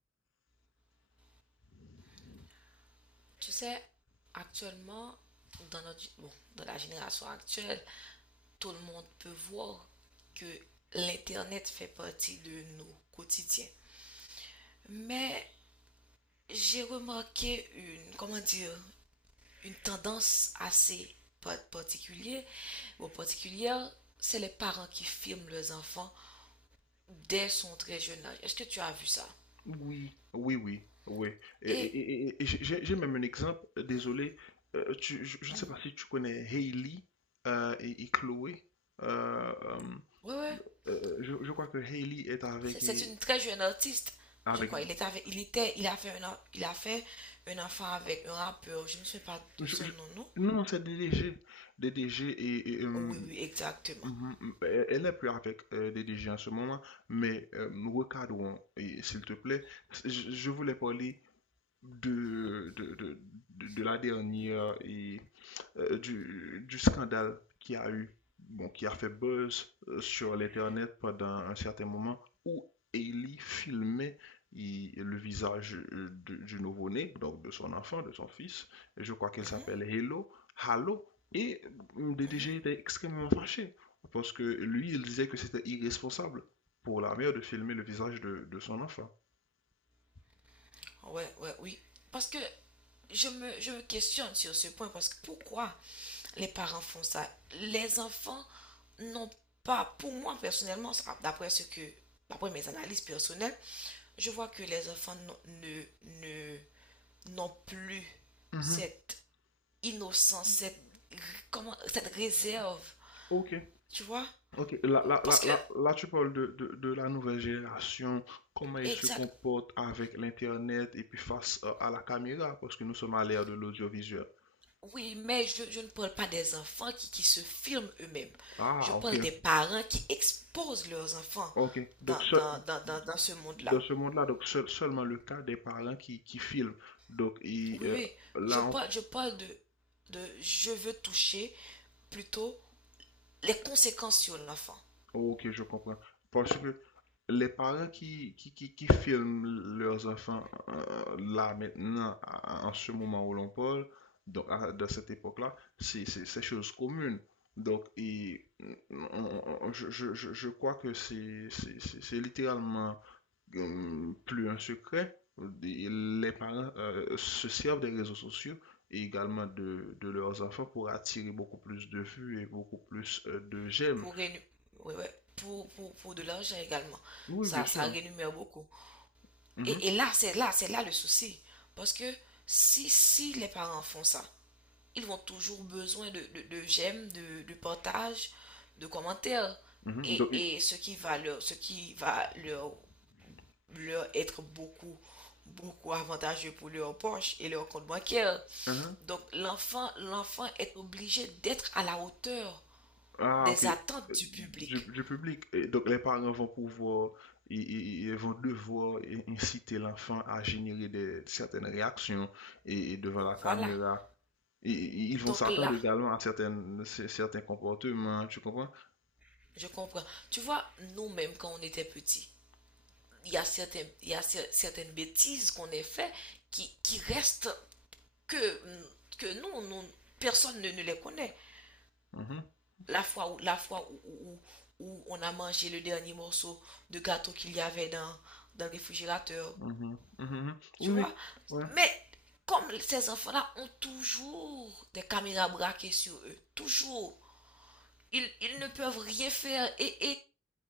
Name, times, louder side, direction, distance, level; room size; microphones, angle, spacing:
voice 1, 1.8-2.4 29.7-30.8 31.1-37.0 37.4-38.6 39.0-40.0 40.5-40.6 40.9-43.1 44.5-44.8 49.6-49.9 50.4-53.3 54.0-61.1 61.8-68.1 68.4-72.2 72.5-72.6 72.9-81.0 81.3-83.7 84.1-86.4 86.8-89.1 108.5-108.8 110.5-110.6 113.3-113.6 114.5-124.2 128.6-129.3 131.6-132.9 133.6-138.0 138.3-138.7 145.1-146.7 147.3-157.2 157.6-163.2 163.5-165.1 165.4-172.6 172.9-174.2 177.3-178.0 179.6-179.8 189.9-190.4 198.7-199.0 203.2-203.7 204.3-214.0 214.6-218.9 232.1-232.4 239.6-241.1 241.5-241.7, left 4 dB, 75° left, 0.8 m, -35 dB
voice 2, 3.4-3.8 4.3-5.1 5.5-8.2 8.6-9.9 10.4-10.6 10.9-15.6 16.5-18.9 19.4-21.1 21.4-23.9 24.2-26.5 27.1-29.4 31.7-31.9 35.5-35.7 40.2-40.6 40.8-41.0 42.6-50.3 52.9-54.1 63.7-63.8 70.0-70.2 70.5-70.6 79.4-79.7 82.3-82.5 90.7-91.8 92.1-92.6 93.1-99.3 99.6-101.9 102.3-106.9 107.2-108.2 108.6-108.9 109.8-110.8 111.1-113.3 113.9-114.3 115.2-115.6 118.8-119.2 124.8-131.7 132.1-133.7 137.7-139.6 140.1-142.6 143.4-144.8 174.0-174.4 174.8-179.1 179.6-184.3 184.9-189.7 190.0-192.8 193.2-193.4 193.7-202.9 203.4-204.8 213.2-213.8 215.3-215.8 219.5-222.3 223.1-227.7 228.3-228.9 229.2-231.8 232.9-239.6 240.8-241.3 241.7-242.0 242.5-250.1, equal, 5° right, 1.1 m, -36 dB
15.5 x 5.1 x 2.3 m
head